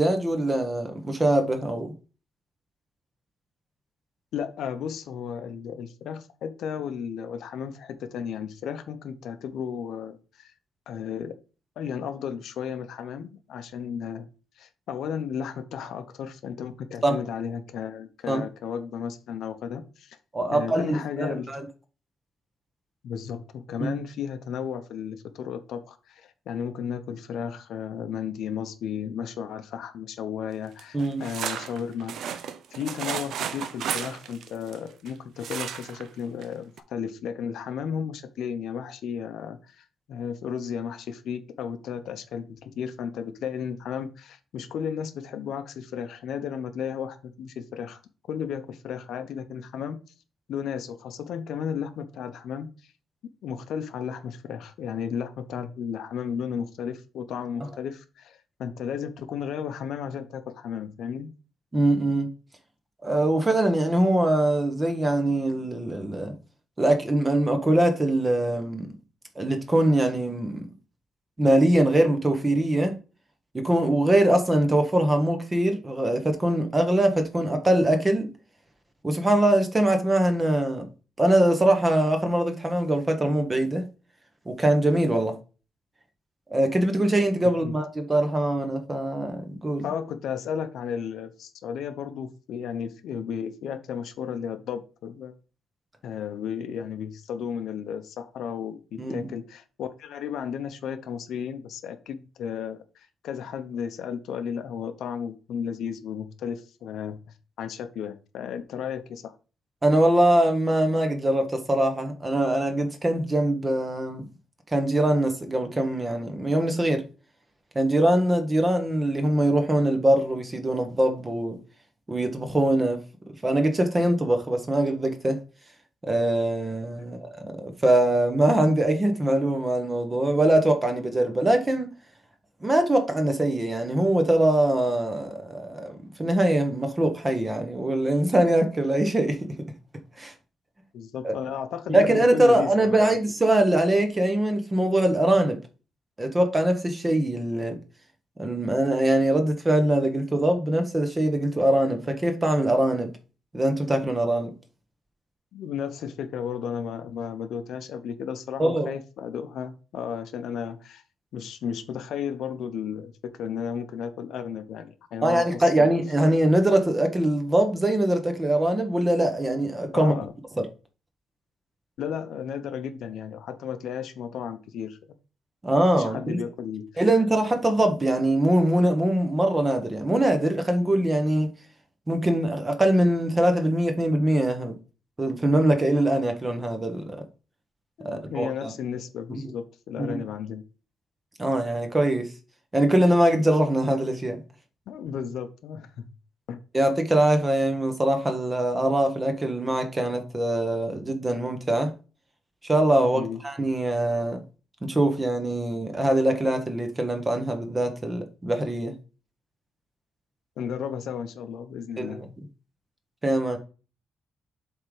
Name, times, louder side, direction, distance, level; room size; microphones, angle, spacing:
voice 1, 0.0-1.9 17.0-17.2 18.3-18.4 20.3-21.6 23.8-24.0 30.9-31.2 61.7-62.3 63.0-66.3 66.8-68.9 69.4-70.6 71.4-73.0 73.5-78.3 79.0-80.9 81.2-83.9 84.5-85.3 86.5-89.9 99.0-99.3 109.8-114.3 114.7-117.0 117.7-121.6 122.1-123.0 123.4-125.4 126.0-131.9 132.6-139.5 140.2-140.3 141.2-141.3 141.9-145.6 146.2-147.8 148.4-153.1 153.5-154.5 158.6-158.9 165.2-170.1 170.6-170.7 175.6-176.4 177.0-181.5 182.1-184.7 185.2-187.2 188.0-188.7 189.4-189.5 190.0-190.1 191.4-192.3 192.7-194.4 196.7-201.9 202.6-204.4 204.8-208.9 212.0-212.3 213.2-213.6, right 1 dB, 15° right, 1.1 m, -23 dB
voice 2, 4.3-10.5 10.9-11.4 11.8-14.3 14.6-20.2 20.5-21.5 23.0-32.5 32.7-48.0 48.3-50.0 50.5-52.7 53.4-61.3 87.6-87.7 89.8-95.4 96.0-107.2 107.6-109.3 127.1-127.2 140.9-143.2 155.5-161.0 161.3-165.9 169.9-170.3 172.0-175.0 175.8-177.1 188.0-190.6 194.9-196.1 196.5-196.6 203.0-203.4 210.6-212.2, left 8 dB, 85° left, 0.8 m, -34 dB
sound 1, 30.8-35.1 35.4-36.1 36.4-36.5 36.8-36.9, right 8 dB, 75° right, 0.6 m, -33 dB
7.5 x 3.6 x 4.8 m
cardioid pair, 160°, 0 cm